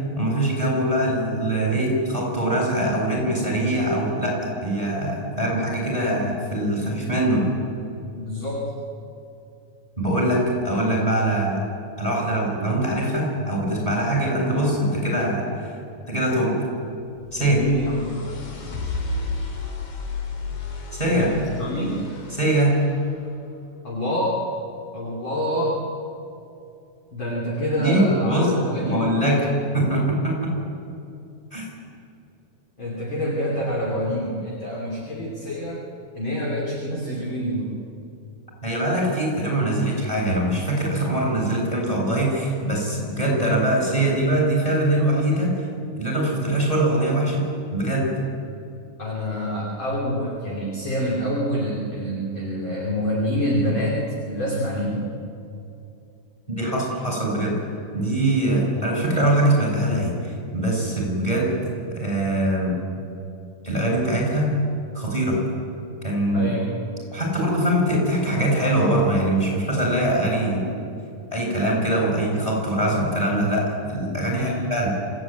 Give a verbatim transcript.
ومفيش جو بقى ال- ايه خبط ورزع او رتم سريع او لا، هي فاهم حاجه كده في الخفيف منه. بالظبط. بقول لك اقول لك بقى على على واحده، لو لو انت عارفها او بتسمع لها حاجه يبقى انت بص، انت كده انت كده توب. سيا. مين؟ سيا. اسمع مين؟ سيا. الله. الله. ده انت كده دي عارفها بص اوريدي. مولكه. انت كده بجد، انا على بعديني. انت مشكله سيا ان هي ما بقتش تنزل اليومين دول. هي بقالها كتير تقريبا ما نزلتش حاجه، انا مش فاكر اخر مره نزلت امتى والله. بس بجد انا بقى سيا دي بقى، دي فعلا دي الوحيده اللي انا ما شفتلهاش ولا اغنيه وحشه بجد. انا اول يعني سيا من اول ال- ال- المغنيين البنات اللي اسمع ليهم. دي حصل حصل بجد. دي انا مش فاكر اول حاجه سمعتها لها ايه، بس بجد آم، الاغاني بتاعتها خطيره. كان ايوه. وحتى برضه فاهم بت- بتحكي حاجات حلوه برضه، يعني مش مش مثلا لا اغاني اي كلام كده واي خبط ورزع والكلام ده، لا الاغاني حلوه فعلا.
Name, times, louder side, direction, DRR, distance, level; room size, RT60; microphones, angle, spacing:
voice 1, 0.2-7.4 10.0-11.6 12.0-15.7 16.1-16.5 17.3-17.6 21.0-21.3 22.4-22.7 27.8-29.4 29.7-30.5 31.5-31.7 38.6-45.5 46.0-47.4 47.7-48.1 56.5-57.5 57.9-61.6 62.0-62.8 63.6-64.5 64.9-65.4 66.0-66.5 67.1-70.7 71.3-74.9, right 1 dB, 10° left, -2 dB, 7.8 m, -22 dB
voice 2, 8.1-8.7 17.4-18.2 21.0-22.1 23.8-24.5 24.9-25.8 27.1-29.5 32.8-35.8 36.1-37.7 49.0-54.0 54.3-55.1 66.3-66.8 74.3-74.7, equal, 35° left, -3 dB, 3.4 m, -27 dB
sound 1, 17.1-23.2, left 3 dB, 55° left, 3.8 m, -33 dB
27.0 x 16.0 x 9.2 m, 2.6 s
omnidirectional pair, 4.0 m